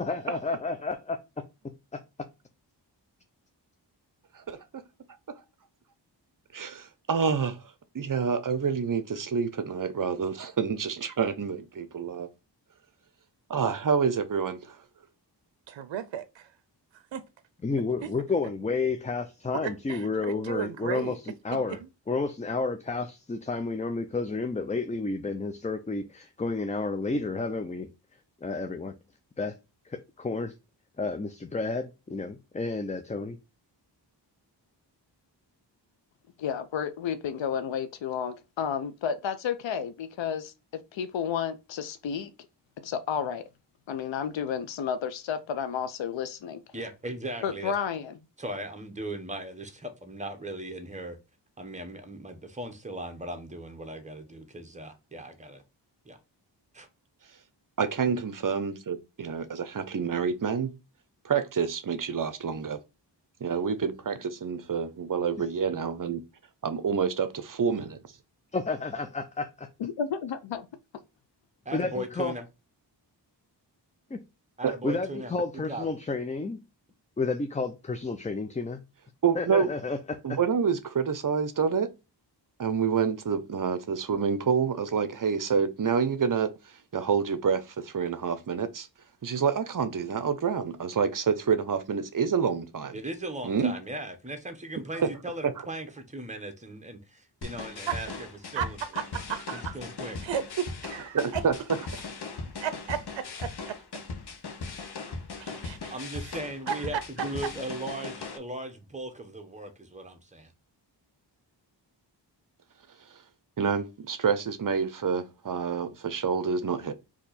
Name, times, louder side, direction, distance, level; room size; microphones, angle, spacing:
voice 1, 0.0-1.4 1.9-2.0 17.6-21.8 22.1-27.9 28.4-28.9 29.4-29.6 29.8-30.5 31.0-33.4 68.5-69.7 71.7-71.9 72.2-72.3 74.8-76.6 77.2-78.8 79.3-80.4, left 3 dB, 15° left, 0.4 m, -31 dB
voice 2, 4.3-4.8 6.5-7.6 7.9-12.3 13.5-14.8 57.8-60.7 61.2-62.8 63.4-66.2 66.6-68.0 74.6-74.7 79.2-79.7 80.2-81.9 82.6-86.5 86.9-88.9 89.2-93.0 93.4-93.7 94.9-95.1 101.1-101.8 113.6-116.9, right 6 dB, 45° right, 0.7 m, -28 dB
voice 3, 15.7-16.5 17.1-17.2 18.0-18.1 19.5-21.2 21.5-21.6 97.9-98.0 98.6-99.8 100.2-101.4 102.6-103.8 105.4-106.0 106.2-106.3 106.7-107.3, right 9 dB, 85° right, 0.5 m, -34 dB
voice 4, 36.4-40.5 40.9-42.3 42.8-43.4 43.9-46.6 47.4-48.1 69.8-70.7, left 7 dB, 85° left, 0.6 m, -31 dB
voice 5, 46.7-47.7 48.4-51.2 51.6-55.6 56.0-56.2 56.7-56.9 58.1-58.2 71.6-72.4 74.6-75.9 92.9-98.8 99.7-100.2 105.9-110.5, right 1 dB, 15° right, 1.0 m, -38 dB
sound 1, 97.4-108.4, left 4 dB, 60° left, 1.0 m, -39 dB
4.3 x 2.9 x 4.1 m
wide cardioid pair, 95°, 44 cm